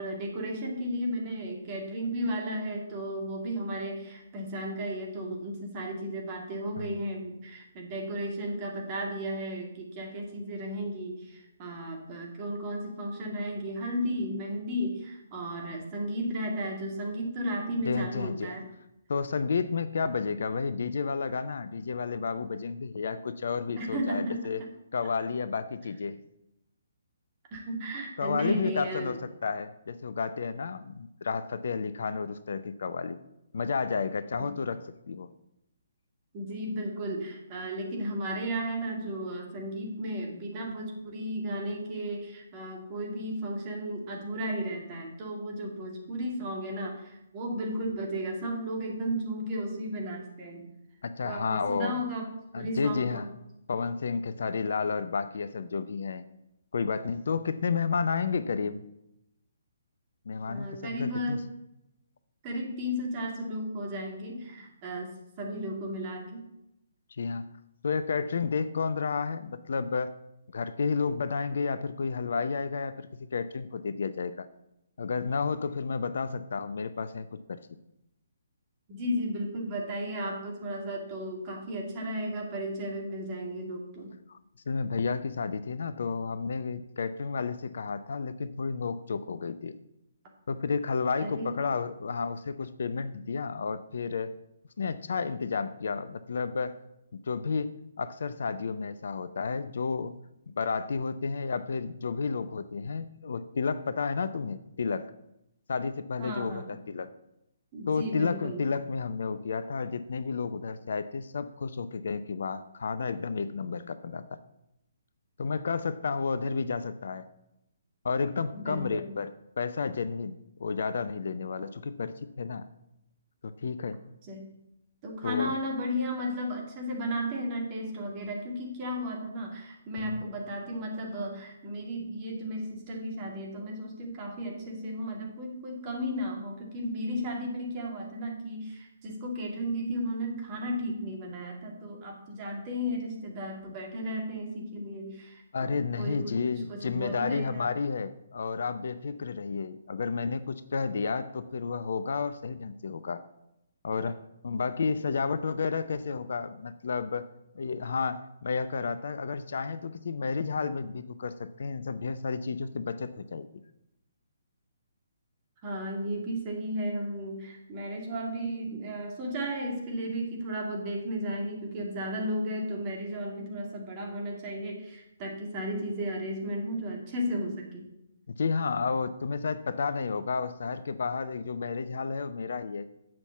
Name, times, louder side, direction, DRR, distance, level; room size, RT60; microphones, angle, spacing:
voice 1, 0.0-18.7 23.8-24.5 27.5-29.1 34.4-34.6 36.3-50.7 51.2-53.3 60.5-61.4 62.4-66.4 78.9-84.1 91.2-91.5 106.2-106.7 107.7-108.7 118.5-119.2 124.3-124.6 125.0-146.3 146.7-147.7 165.6-177.9, equal, 30° right, 0 dB, 2.3 m, -34 dB
voice 2, 17.9-18.6 19.1-24.6 24.9-26.2 28.2-33.2 33.5-35.3 51.0-52.0 52.5-53.3 53.7-56.2 56.7-58.8 60.3-61.4 67.2-67.5 67.8-70.1 70.5-74.5 75.0-77.6 84.3-84.4 84.7-89.7 90.5-94.3 94.8-96.8 97.1-100.2 100.5-105.1 105.7-107.1 107.9-114.4 115.4-117.3 118.0-122.7 123.4-124.0 125.2-125.5 130.1-130.2 145.5-153.2 153.8-157.3 157.5-163.5 178.4-182.9, left 5 dB, 60° left, 13 dB, 0.6 m, -31 dB
7.7 x 6.0 x 7.0 m, 0.84 s
figure-of-eight pair, 135°, 0 cm